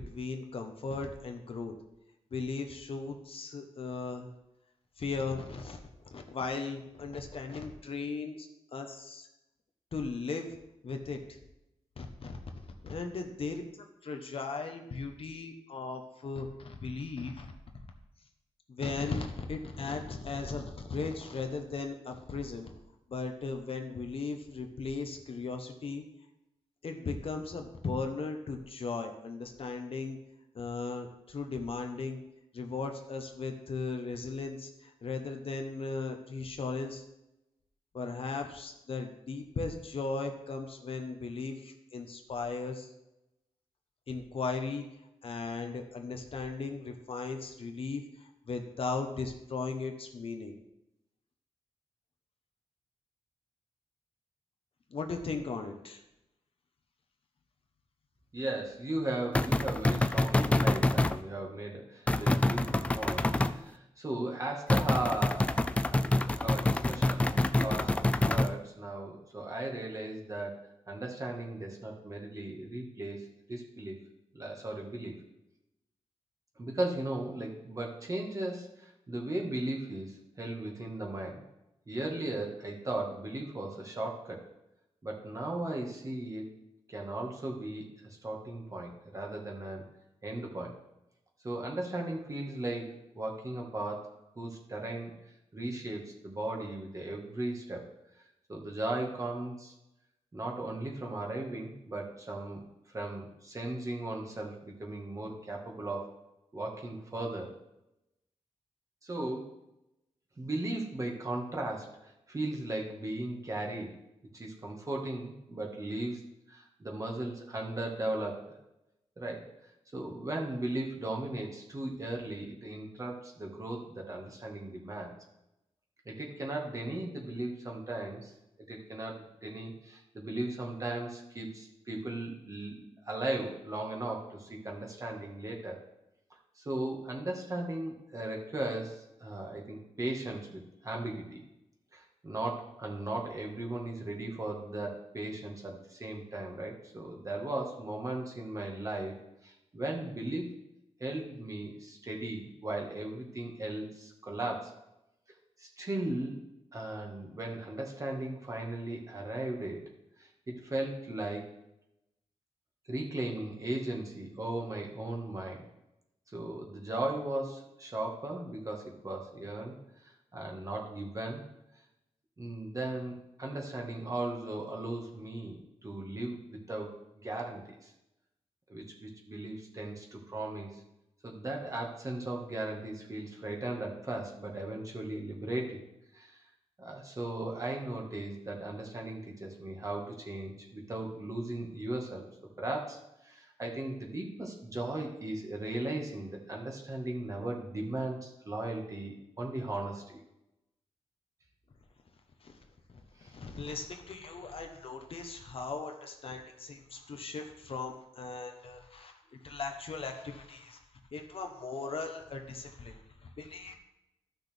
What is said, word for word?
between comfort and growth. Belief shoots uh, fear, while understanding trains us to live with it. And there is a fragile beauty of uh, belief when it acts as a bridge rather than a prison. But uh, when belief replaces curiosity, it becomes a burner to joy. Understanding uh, through demanding rewards us with uh, resilience rather than uh, reassurance. Perhaps the deepest joy comes when belief inspires inquiry and understanding refines relief without destroying its meaning. What do you think on it? Yes, you have you have very strong insights and you have made a very beautiful points. So as the uh, our discussion was now, so I realized that understanding does not merely replace disbelief, la- sorry, belief, because you know, like, but changes the way belief is held within the mind. Earlier, I thought belief was a shortcut, but now I see it can also be a starting point rather than an end point. So, understanding feels like walking a path whose terrain reshapes the body with every step. So, the joy comes not only from arriving, but some from sensing oneself becoming more capable of walking further. So, belief, by contrast, feels like being carried, which is comforting but leaves the muscles underdeveloped, right? So, when belief dominates too early, it interrupts the growth that understanding demands. It, it cannot deny the belief sometimes, it, it cannot deny the belief sometimes keeps people l- alive long enough to seek understanding later. So, understanding uh, requires, uh, I think, patience with ambiguity. Not and not everyone is ready for that patience at the same time, right? So, there was moments in my life when belief held me steady while everything else collapsed. Still, and when understanding finally arrived, it it felt like reclaiming agency over my own mind. So the joy was sharper because it was earned and not given. Mm, Then understanding also allows me to live without guarantees, which which beliefs tends to promise. So that absence of guarantees feels frightened at first, but eventually liberating. Uh, so I noticed that understanding teaches me how to change without losing yourself. So perhaps I think the deepest joy is realizing that understanding never demands loyalty, only honesty. Listening to you, I noticed how understanding seems to shift from an uh, intellectual activities into a moral uh, discipline. Belief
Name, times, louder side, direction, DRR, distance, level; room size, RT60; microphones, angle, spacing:
voice 1, 0.0-1.7 2.3-4.3 5.0-9.3 9.9-10.6 10.8-11.4 12.0-13.6 14.0-17.5 18.7-22.7 23.1-26.0 26.8-30.2 30.5-32.2 32.5-37.0 37.9-42.9 44.1-44.8 45.2-50.6 54.9-56.0 202.4-202.6 203.2-209.2 209.4-210.8 211.1-213.8, left 4 dB, 55° left, 5 dB, 1.0 m, -37 dB
voice 2, 58.3-65.5 65.9-73.9 74.3-75.1 76.6-81.4 81.9-84.4 85.0-86.5 86.9-89.8 90.2-90.8 91.4-94.1 94.3-95.1 95.5-97.8 98.5-99.7 100.3-102.7 102.9-106.1 106.5-107.6 109.0-109.5 110.4-113.9 114.3-116.2 116.5-118.6 119.2-119.5 119.9-125.1 126.0-128.3 128.6-135.8 136.5-141.4 141.9-149.2 149.4-150.5 151.0-154.7 155.6-156.4 156.7-159.8 160.2-161.5 162.9-165.6 166.3-169.8 170.0-171.4 172.4-177.9 178.7-180.8 181.2-185.8 186.1-186.4 186.8-192.2 192.6-200.2 203.2-203.3, right 1 dB, 30° right, 0 dB, 1.7 m, -37 dB
sound 1, 59.3-61.2 62.1-63.6 64.7-68.5, left 2 dB, 10° left, 0.3 m, -27 dB
14.0 x 6.1 x 3.5 m, 0.89 s
wide cardioid pair, 145°, 11 cm